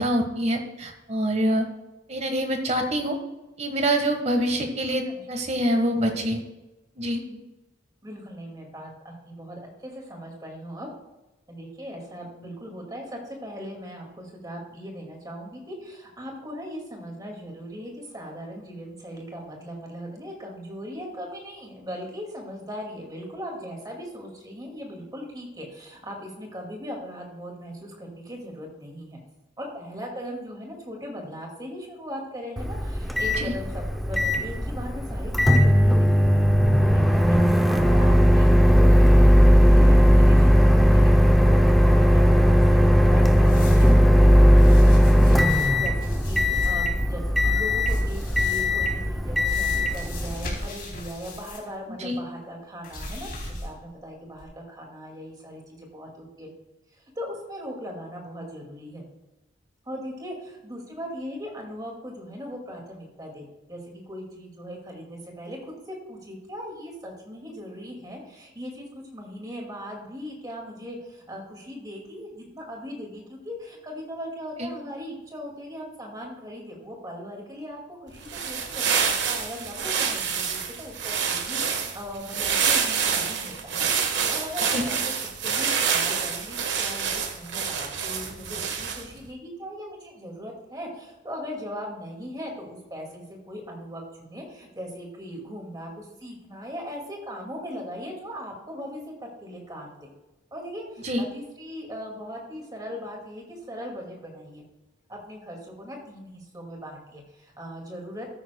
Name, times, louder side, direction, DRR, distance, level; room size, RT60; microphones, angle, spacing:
voice 1, 0.0-1.6 2.1-3.1 3.6-6.4 7.0-7.2 33.4-33.5 52.0-52.2 74.6-74.7 84.7-84.8 101.0-101.2, equal, 35° right, 4 dB, 1.3 m, -25 dB
voice 2, 8.0-10.9 11.5-29.2 29.6-43.9 44.2-53.3 53.6-56.5 56.9-59.0 59.8-83.9 84.3-85.0 85.4-100.1 100.5-104.6 105.1-108.3, equal, 20° right, 0 dB, 2.1 m, -39 dB
Microwave oven, 32.6-50.5, equal, ahead, 0.5 m, -18 dB
sound 1, 43.4-44.0 44.5-46.7 47.8-48.8 49.4-51.7 52.0-52.1 52.8-53.9 54.3-54.4, left 1 dB, 50° left, 2.8 m, -39 dB
sound 2, 78.1-89.2, right 6 dB, 70° right, 1.2 m, -27 dB
13.0 x 9.7 x 2.2 m, 1.1 s
head